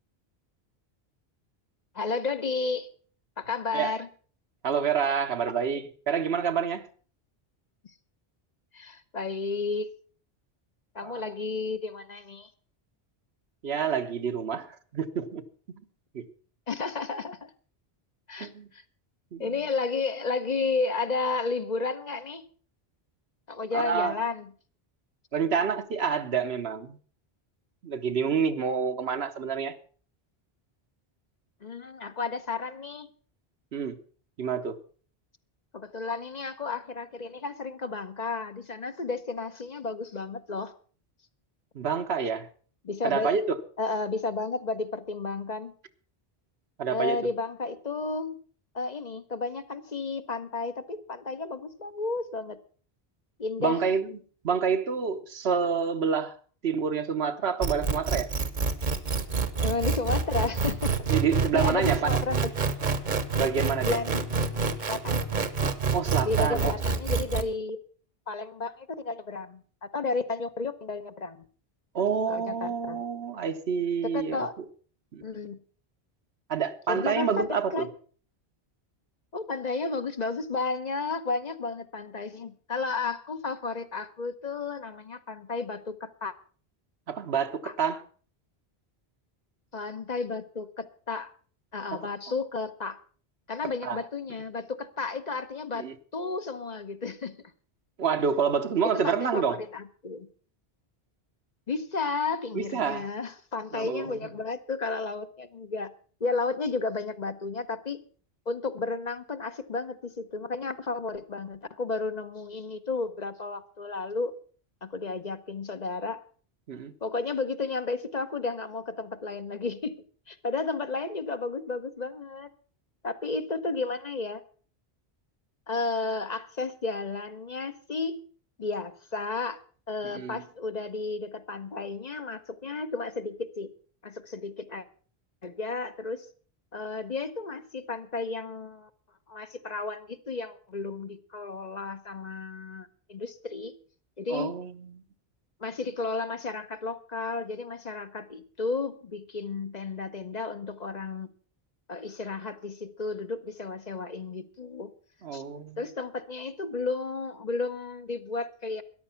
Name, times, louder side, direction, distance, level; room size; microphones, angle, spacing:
voice 1, 1.9-2.9 3.4-4.1 7.8-7.9 8.7-9.9 10.9-12.5 16.7-17.5 18.3-18.8 19.4-22.4 23.5-24.5 31.6-33.1 35.7-40.7 42.8-43.4 43.8-45.7 46.9-48.4 48.7-52.6 53.4-53.9 59.6-60.9 61.5-62.5 63.8-65.1 66.2-67.8 68.3-71.4 72.3-73.0 74.0-74.5 75.2-75.6 76.9-77.9 79.3-86.3 87.6-87.7 89.7-91.3 91.7-93.0 93.5-97.4 98.9-100.3 101.7-105.9 106.2-108.0 108.5-114.3 114.8-116.2 117.0-120.0 120.3-122.5 123.0-124.4 125.7-128.2 128.6-129.6 129.9-133.7 134.0-134.8 135.4-136.3 136.7-138.9 139.3-143.7 144.2-144.5 145.6-151.3 151.9-154.9 155.3-155.4 155.8-158.8, left 4 dB, 45° left, 1.0 m, -32 dB
voice 2, 4.6-6.9 11.0-11.2 13.6-15.4 16.1-16.2 18.4-18.7 19.3-19.5 23.7-24.1 25.3-27.0 27.8-29.8 33.7-34.0 34.4-34.8 41.7-42.5 43.0-43.6 46.8-47.2 53.6-54.2 54.4-56.3 56.6-58.3 61.1-62.0 63.3-63.9 65.9-66.7 71.9-74.5 75.1-75.2 76.5-77.9 87.1-88.0 91.9-92.0 93.8-94.0 95.8-95.9 98.0-99.6 102.5-103.1 103.7-104.1 116.7-116.9 130.1-130.4 144.3-145.0 155.2-155.8, right 6 dB, 80° right, 1.2 m, -28 dB
sound 1, 57.6-67.4, right 5 dB, 50° right, 1.1 m, -27 dB
13.5 x 11.0 x 5.7 m
omnidirectional pair, 1.0 m